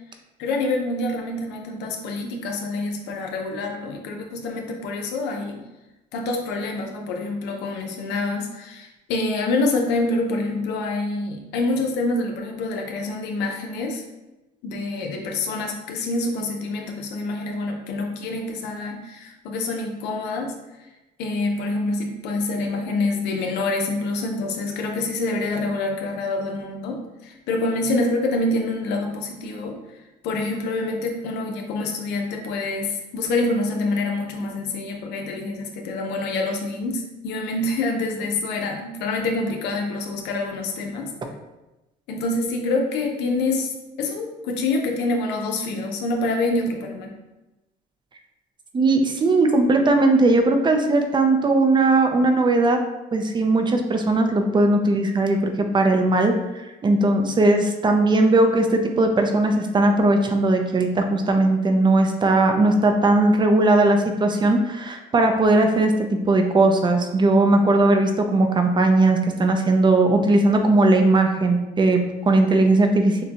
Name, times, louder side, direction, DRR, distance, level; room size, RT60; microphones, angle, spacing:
voice 1, 0.4-5.6 6.1-14.0 14.6-20.5 21.2-30.0 30.2-41.1 42.1-43.7 44.0-47.1, left 2 dB, 85° left, 2 dB, 0.7 m, -26 dB
voice 2, 48.7-52.8 53.1-56.4 56.8-73.2, right 2 dB, 25° right, 4 dB, 0.5 m, -18 dB
6.7 x 2.2 x 2.9 m, 1.0 s
cardioid pair, 110°, 17 cm